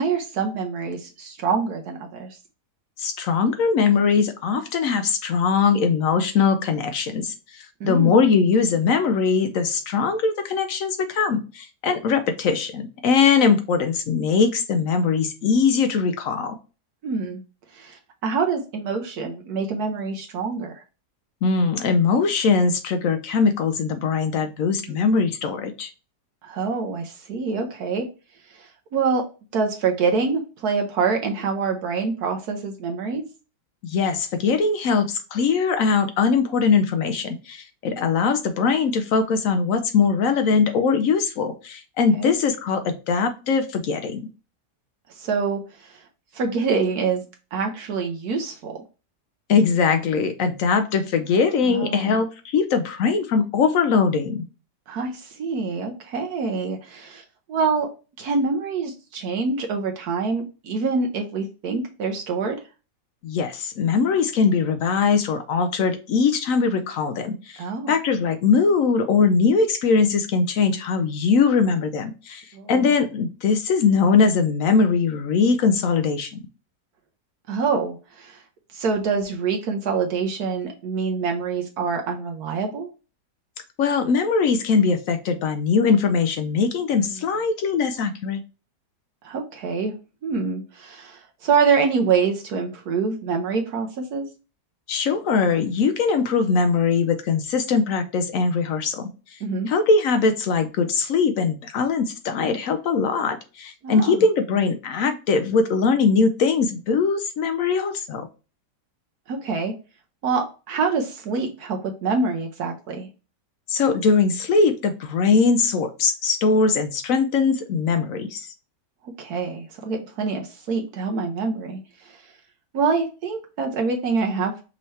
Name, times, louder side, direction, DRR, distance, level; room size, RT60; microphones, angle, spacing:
voice 1, 0.0-2.4 7.8-8.2 17.0-17.4 17.7-20.8 24.9-25.1 26.4-28.1 28.5-29.2 29.5-33.2 37.9-38.1 42.1-42.3 45.2-46.0 46.3-47.2 47.5-48.8 51.6-52.2 54.9-57.9 58.2-62.6 67.6-67.9 72.5-72.8 77.5-78.4 78.7-82.9 89.2-89.9 90.2-94.3 99.4-99.7 103.8-104.2 109.3-109.7 110.2-113.1 119.2-122.3 122.7-124.6, right 5 dB, 70° right, 3 dB, 1.2 m, -26 dB
voice 2, 3.0-16.5 21.4-25.9 33.8-44.2 49.5-54.4 63.2-76.4 83.8-88.4 94.9-99.0 99.3-99.4 99.7-108.3 113.7-118.5, left 5 dB, 70° left, 8 dB, 0.8 m, -21 dB
5.5 x 2.8 x 3.1 m, 0.32 s
omnidirectional pair, 1.8 m